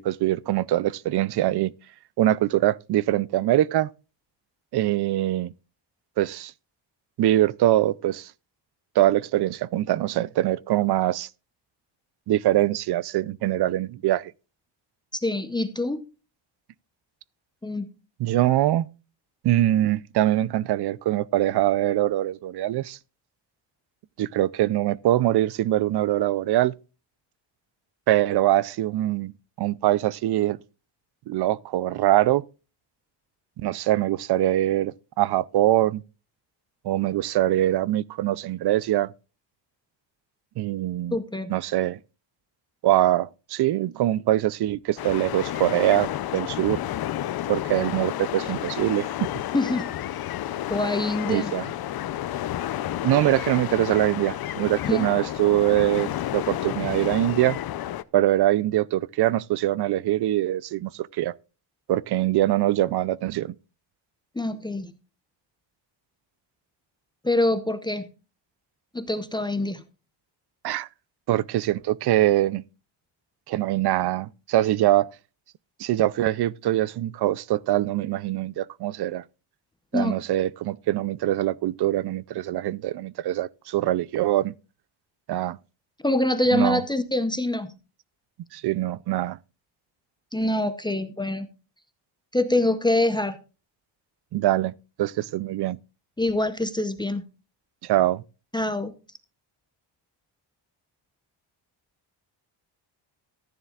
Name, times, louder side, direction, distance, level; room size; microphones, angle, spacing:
voice 1, 0.0-1.7 2.2-3.9 4.7-5.5 6.2-6.5 7.2-8.3 9.0-11.3 12.3-14.3 18.2-18.9 19.4-23.0 24.2-26.7 28.1-29.3 29.6-30.6 31.3-32.4 33.6-36.0 36.8-39.1 40.6-41.2 41.5-42.0 42.8-46.8 47.5-49.1 51.3-51.6 53.0-57.6 58.1-61.3 61.9-63.5 70.6-70.9 71.3-72.6 73.5-75.1 75.8-79.2 79.9-84.5 85.3-85.6 86.5-86.8 88.5-89.4 94.3-94.7 95.0-95.8 97.8-98.2, right 14 dB, 55° right, 0.5 m, -23 dB
voice 2, 15.2-16.0 17.6-17.9 41.1-41.5 49.5-49.9 50.7-51.5 54.8-55.1 64.4-64.9 67.2-68.1 68.9-69.8 79.9-80.2 86.0-87.7 90.3-91.5 92.3-93.4 96.2-97.2 98.5-98.9, left 1 dB, 10° left, 0.7 m, -25 dB
sound 1, 45.0-58.0, left 12 dB, 50° left, 0.6 m, -31 dB
14.5 x 10.0 x 2.4 m
cardioid pair, 150°, 47 cm